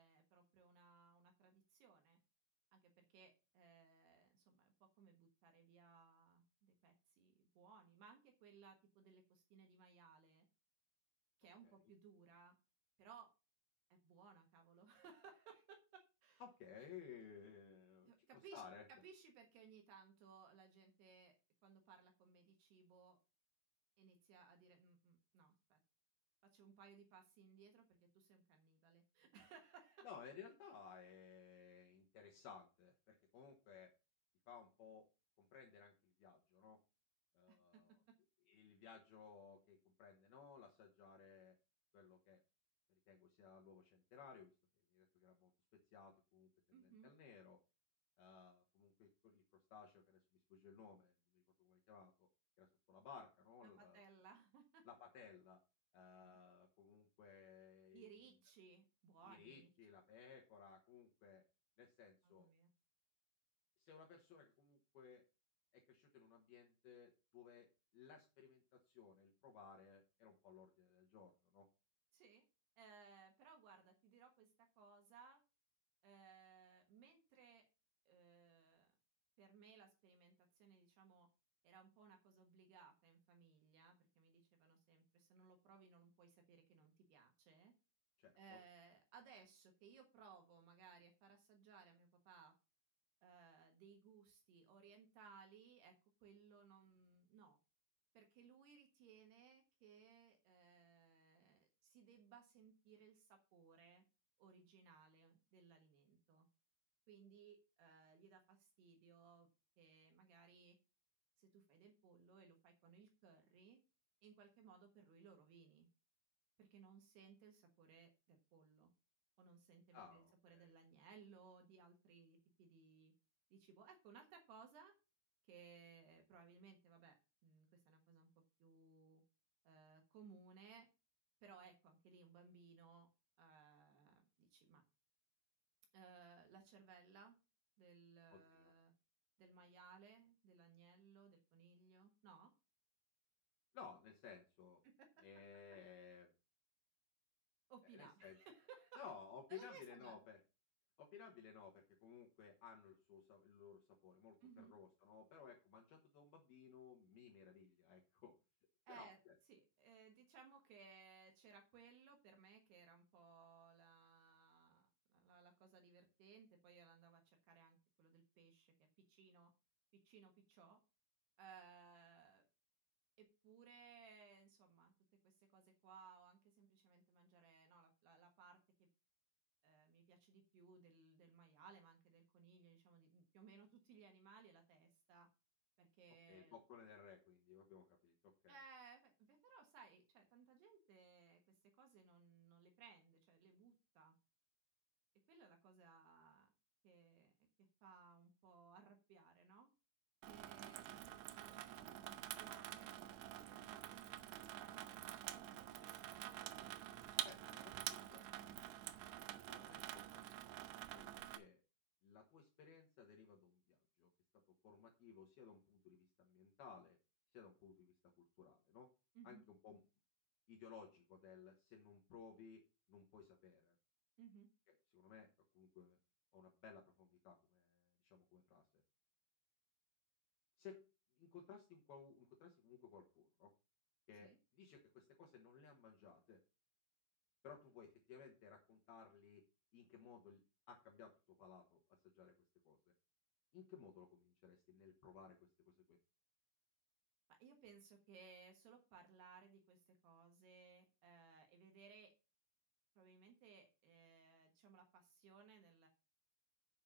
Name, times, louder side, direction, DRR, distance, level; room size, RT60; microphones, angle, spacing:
voice 1, 0.0-2.2 2.7-10.5 11.4-12.6 13.0-13.3 13.9-16.4 18.1-18.6 18.9-21.4 21.6-23.2 24.0-25.8 26.4-27.9 28.1-30.1 37.5-37.8 46.7-47.1 53.6-54.8 56.2-56.4 57.9-59.7 62.2-62.7 72.1-72.4 72.8-75.4 76.0-77.6 78.1-78.9 79.4-81.3 81.6-87.7 88.4-92.5 93.2-95.9 96.2-97.6 98.1-104.0 104.4-106.5 107.1-109.5 109.8-110.8 111.4-113.8 114.2-115.9 116.6-118.9 119.4-123.1 123.5-124.9 125.4-127.2 127.4-128.3 128.6-129.2 129.6-130.9 131.4-133.1 133.4-134.8 135.9-137.4 137.8-138.9 139.4-142.5 144.8-145.1 147.7-149.0 149.5-150.2 154.4-154.7 158.9-159.2 159.5-168.7 169.1-169.5 169.9-170.8 171.4-172.4 173.2-174.9 175.2-178.9 179.6-185.3 185.8-186.6 188.5-191.4 191.8-194.1 195.3-196.5 196.8-197.3 197.8-199.7 200.3-203.0 203.5-206.8 207.4-207.8 219.2-219.5 224.2-224.5 234.2-234.4 247.4-252.1 253.0-255.9, right 6 dB, 65° right, 4 dB, 3.0 m, -64 dB
voice 2, 16.4-18.1 18.5-18.8 30.0-33.9 34.5-35.1 35.4-36.8 37.3-37.9 38.5-41.6 41.9-42.4 43.1-44.5 44.9-45.5 45.9-46.5 46.8-47.6 48.2-49.4 49.7-50.2 50.5-51.1 51.6-52.3 52.6-54.0 54.8-55.6 55.9-58.0 59.2-61.4 61.8-62.5 63.8-65.2 65.7-71.7 88.2-88.6 119.9-120.7 138.3-138.7 143.7-144.8 145.2-146.3 147.9-148.4 149.0-150.4 151.0-158.4 158.9-159.3 186.3-188.5 207.2-207.6 207.9-208.5 209.5-210.3 210.7-211.1 211.4-211.6 212.0-214.1 214.6-217.0 217.3-218.9 219.2-219.4 219.6-219.8 220.5-222.6 222.9-223.7 224.9-225.3 225.5-226.0 226.3-228.6 230.6-230.9 231.2-233.5 234.1-236.4 237.4-239.4 239.7-240.4 240.7-241.8 242.2-242.3 242.6-242.8 243.5-245.5 245.9-246.0, left 7 dB, 70° left, 1 dB, 2.4 m, -59 dB
Water tap faucet / Sink (filling or washing), 200.2-211.4, right 14 dB, 80° right, 2.8 m, -49 dB
7.4 x 7.0 x 5.7 m, 0.30 s
omnidirectional pair, 5.8 m